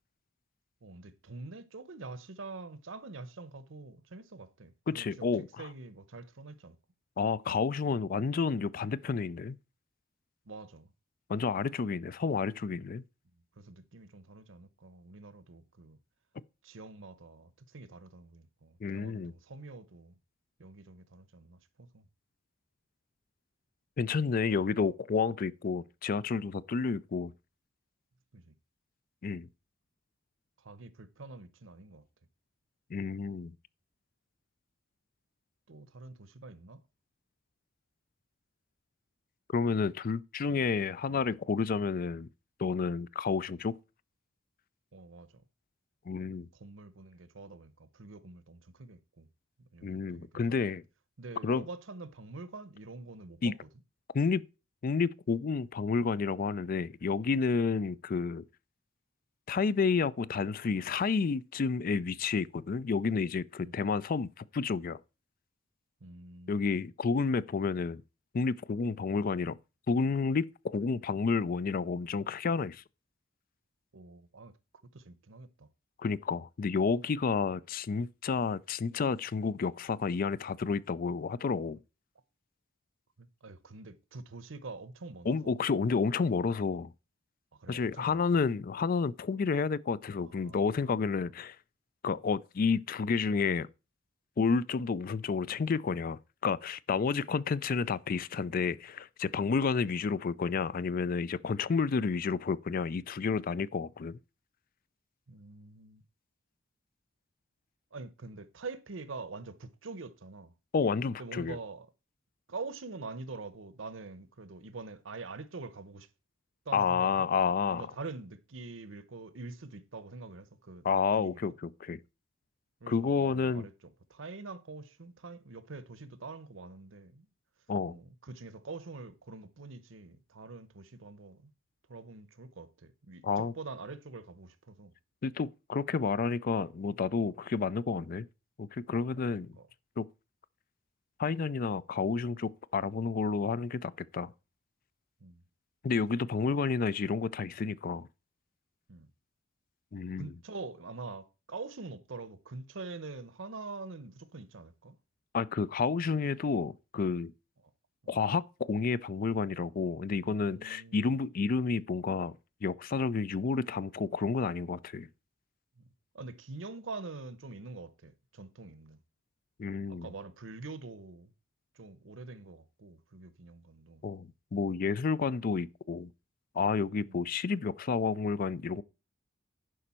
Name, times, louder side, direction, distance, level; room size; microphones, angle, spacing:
voice 1, 0.8-6.8 10.5-10.9 13.6-16.0 16.6-20.2 20.6-22.1 28.3-28.5 30.6-32.0 35.7-36.8 40.4-41.3 44.9-45.4 46.5-49.3 49.7-50.6 51.2-53.7 57.8-58.0 63.6-63.8 66.0-66.9 69.1-69.2 73.9-74.5 74.9-75.7 83.2-85.5 87.5-88.4 90.1-91.1 105.3-106.0 107.9-110.5 111.2-111.9 112.5-116.1 116.6-117.2 117.7-120.9 121.1-121.5 122.8-127.3 127.8-131.5 131.9-134.9 139.5-139.7 145.2-145.4 148.9-149.1 150.2-155.0 158.0-158.2 160.1-161.2 165.8-165.9 166.1-169.0 169.9-171.3 171.7-174.0 177.1-177.2, right 3 dB, 70° right, 0.8 m, -45 dB
voice 2, 4.9-5.5 7.2-9.6 11.3-13.0 18.8-19.3 24.0-27.3 29.2-29.5 32.9-33.5 39.5-42.3 42.6-43.7 46.1-46.5 49.8-50.8 51.4-51.6 53.4-53.5 54.1-54.4 54.8-58.4 59.5-65.0 66.5-68.0 68.3-69.6 69.9-72.8 76.0-81.8 85.3-86.9 87.7-91.6 92.0-93.7 94.4-104.2 110.7-111.6 116.7-117.9 120.8-122.0 122.9-123.7 127.7-128.0 133.2-133.5 135.2-138.3 138.6-139.6 140.0-140.1 141.2-144.3 145.8-148.1 149.9-150.3 155.3-157.3 158.1-162.3 162.6-165.1 169.6-170.1 174.0-176.1 176.6-178.8, left 5 dB, 45° left, 0.4 m, -30 dB
11.0 x 5.1 x 4.3 m
head